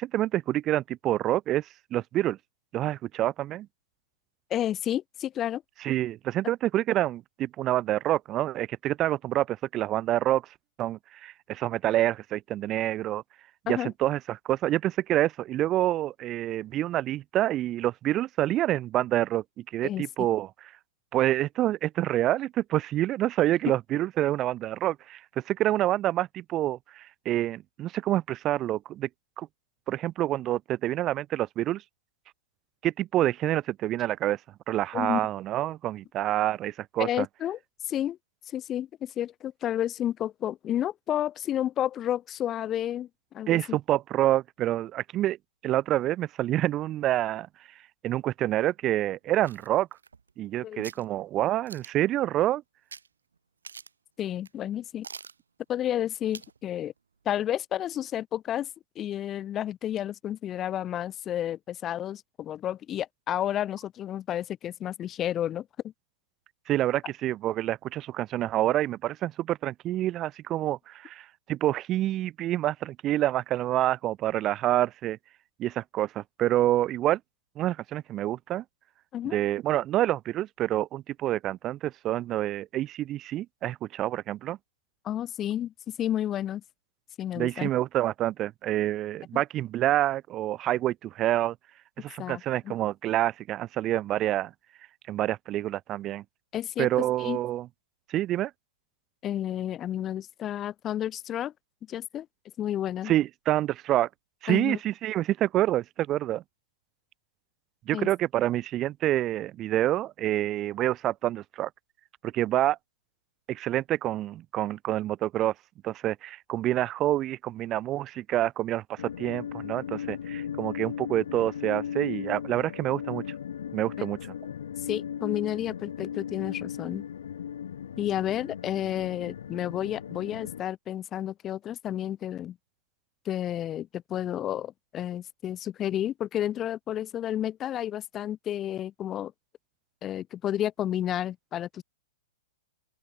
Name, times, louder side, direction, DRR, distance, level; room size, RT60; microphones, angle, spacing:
voice 1, 0.0-2.4 2.7-3.7 5.8-10.4 10.8-13.2 13.6-20.5 21.1-29.1 29.4-29.5 29.9-31.8 32.8-34.4 34.7-37.3 43.5-45.4 45.6-47.5 48.0-49.9 50.4-52.6 66.7-75.2 75.6-77.2 77.6-78.6 79.3-84.6 87.3-91.6 92.0-94.5 95.1-96.2 96.8-97.7 98.1-98.5 103.0-104.1 104.4-106.4 107.9-111.7 112.2-112.8 113.5-115.5 115.8-123.2 123.7-124.2, right 14 dB, 30° right, 1.3 m, -27 dB
voice 2, 4.5-5.6 13.7-13.9 19.8-20.0 34.9-35.2 37.0-37.6 37.9-38.2 38.5-43.1 43.3-43.8 50.6-50.8 54.2-55.1 55.7-56.9 57.3-58.7 59.0-65.7 79.1-79.4 85.0-86.6 87.2-87.7 89.3-89.4 92.2-92.7 96.5-96.9 97.2-97.4 99.2-101.5 101.9-102.3 102.6-103.1 104.5-104.8 107.9-108.1 124.0-124.1 124.8-127.0 128.0-132.6 133.3-139.3 140.0-141.8, left 11 dB, 25° left, 3.7 m, -31 dB
sound 1, 49.4-50.5 50.8-51.0 51.7-52.1 52.9-53.1 53.4-53.5 53.6-54.1 54.5-54.6 55.0-55.4 56.3-56.6 57.0-57.1, right 6 dB, 80° right, 4.9 m, -45 dB
sound 2, 119.0-130.6, left 8 dB, 65° left, 5.6 m, -37 dB
open air
figure-of-eight pair, 110°, 0 cm